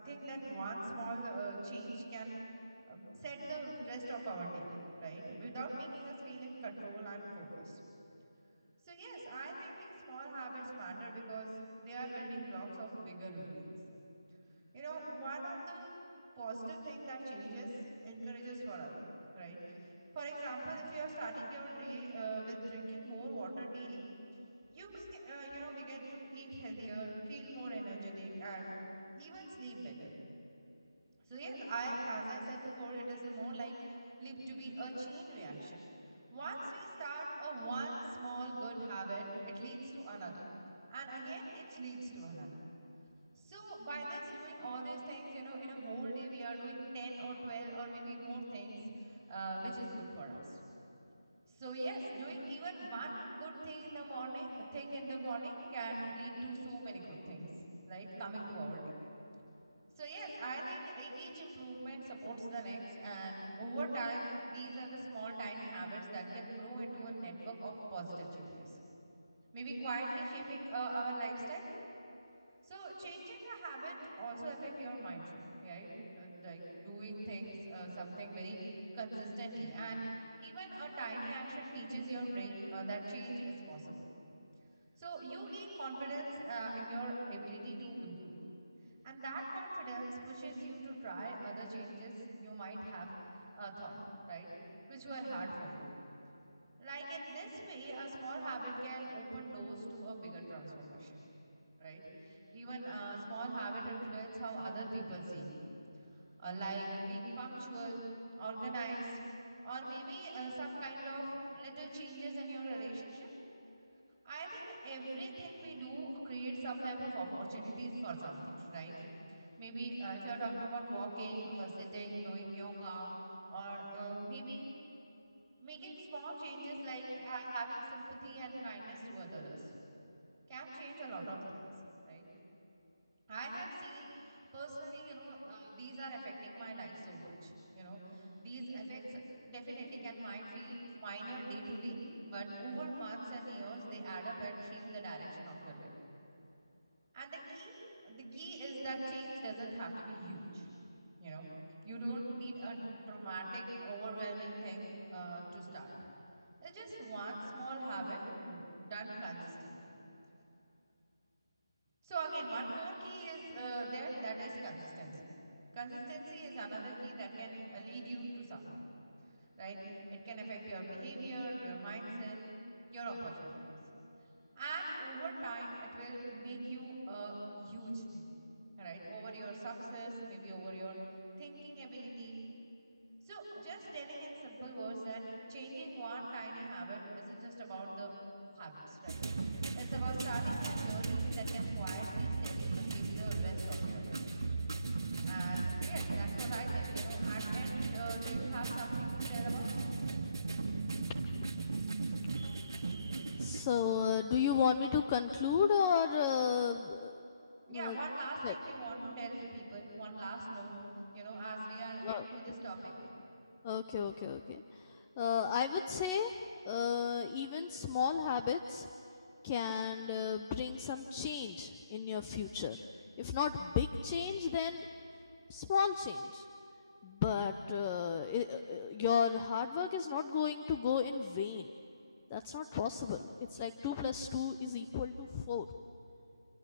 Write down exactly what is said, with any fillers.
think like one small uh, change can uh, set the rest of our day, right? Without making us feel in control and focused. So yes, I think these small habits matter because they are building blocks of bigger routines. You know, one of the positive thing that changes encourages for us, right? For example, if you are starting your day uh, with drinking more water daily, you begin, uh, you know begin to eat healthier, feel more energetic, and even sleep better. So yes, I as I said before, it is a more likely to be a chain reaction. Once we start a one small good habit, it leads to another, and again it leads to another. So by this doing all these things, you know, in a whole day we are doing ten or twelve or maybe more things, uh, which is good for us. So yes, doing even one good thing in the morning, thing in the morning can lead to so many good things, right? Coming to our day. So yes, I think e- each improvement supports the next, and over time, these are the small, tiny habits that can grow into a network of positive changes, maybe quietly shaping uh, our lifestyle. So changing a habit also affect your mindset, right? Uh, like doing things, uh, something very consistently, and even a tiny action teaches your brain uh, that change is possible. So you gain confidence uh, in your ability to improve, and that confidence pushes you to try other changes you might have uh, thought, right, which were hard for you. Like in this way, a small habit can open doors to a bigger transformation, right? Even a small habit influence how other people see you, uh, like being punctual, organized, or maybe uh, some kind of little changes in your relationship. I think everything we do creates some type of opportunities for something, right? Maybe uh, if you're talking about walking or sitting, doing yoga, or uh, maybe making small changes like ha- having sympathy and kindness toward others can change a lot of things, right? I have seen personally, you know, uh, these are affecting my life so much. You know, these effects definitely can might feel minor day to day, but over months and years, they add up and shape the direction of your life. And the key, the key is that change doesn't have to be huge. You know, you don't need a dramatic, overwhelming thing uh, to start. It's just one small habit uh, done consistently. So again, one more key is uh, there, that is consistency. Consistency is another key that can uh, lead you to something, right? It can affect your behavior, your mindset, your opportunities. And over time, it will make you a huge thing, right? Over your success, maybe over your thinking ability. So just telling in simple words that changing one tiny habit isn't just about the habits, right? It's about starting a journey that can quietly, steadily shape the rest of your life. And yes, that's what I think. You know, at end, uh, do you have something to share about this? So, uh, do you want me to conclude or uh, Yeah, uh, one last let- thing you want to tell to people, one last note, you know, as we are uh, into this topic. okay, okay, okay. Uh, I would say uh, even small habits can uh, bring some change in your future. If not big change, then small change. But uh, i- uh, your hard work is not going to go in vain. That's not possible. It's like two plus two is equal to four.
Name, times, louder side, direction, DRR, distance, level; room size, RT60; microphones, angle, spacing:
voice 1, 0.0-2.3 2.9-4.7 5.0-7.8 8.9-11.5 11.8-13.7 14.7-15.9 16.4-17.7 18.0-19.1 19.3-19.6 20.1-24.1 24.7-28.7 29.2-30.1 31.3-33.7 34.2-35.8 36.3-40.5 40.9-42.5 43.4-48.8 49.3-50.6 51.5-57.5 57.9-58.9 60.0-68.7 69.5-71.6 72.7-78.6 78.9-80.0 80.4-84.1 85.0-88.3 89.0-93.1 93.6-93.9 94.3-94.5 94.9-95.8 96.8-101.2 101.8-105.6 106.4-108.0 108.4-109.2 109.6-111.3 111.5-113.3 114.2-118.9 119.6-123.1 123.5-124.7 125.6-129.6 130.5-131.7 132.1-132.2 133.3-139.2 139.5-142.0 142.2-145.9 147.1-147.8 148.0-150.7 151.2-151.5 151.8-156.1 156.6-160.0 162.0-165.3 165.7-168.8 169.6-172.4 172.9-173.8 174.6-178.2 178.8-181.0 181.4-182.4 183.3-185.2 185.5-188.1 188.5-189.2 189.7-194.2 195.2-199.9 207.7-210.7 211.1-212.9, right 2 dB, 15° right, -6 dB, 7.2 m, -42 dB
sound 1, 189.1-203.6, right 3 dB, 45° right, 2.1 m, -37 dB
voice 2, 203.4-207.2 207.7-208.0 208.4-208.5 212.0-212.2 213.6-216.4 216.6-218.9 219.4-222.8 223.2-224.9 225.5-226.5 227.0-231.7 232.3-235.7, left 7 dB, 15° left, 6 dB, 0.6 m, -33 dB
29.0 x 28.0 x 7.4 m, 2.9 s
figure-of-eight pair, 165°, 2 cm